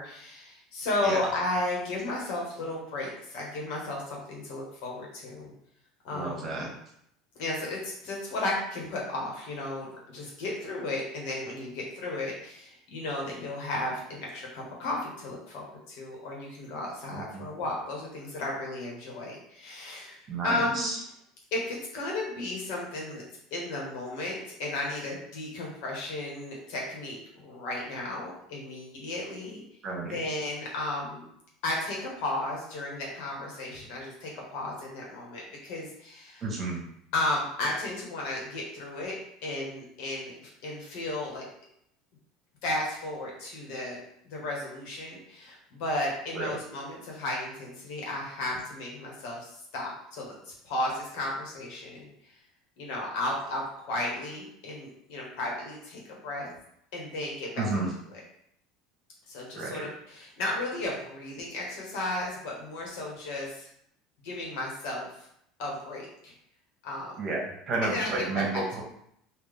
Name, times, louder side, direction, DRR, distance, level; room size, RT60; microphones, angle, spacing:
voice 1, 0.0-5.5 6.0-6.5 7.4-9.9 10.1-21.0 21.5-23.2 23.5-29.6 30.1-31.3 31.6-36.4 37.1-41.4 42.6-44.0 44.3-50.4 50.6-52.1 52.8-56.5 56.9-57.6 59.3-63.7 64.2-65.1 65.6-66.3 66.8-67.1 67.8-68.6, left 2 dB, 70° left, -2 dB, 1.4 m, -34 dB
voice 2, 6.1-6.7 17.1-17.4 20.3-21.0 29.8-30.2 36.4-36.8 46.3-46.5 57.5-57.9 59.5-59.9 67.2-68.8, right 3 dB, 35° right, -2 dB, 1.3 m, -31 dB
4.0 x 2.6 x 3.4 m, 0.73 s
supercardioid pair, 120°, 0 cm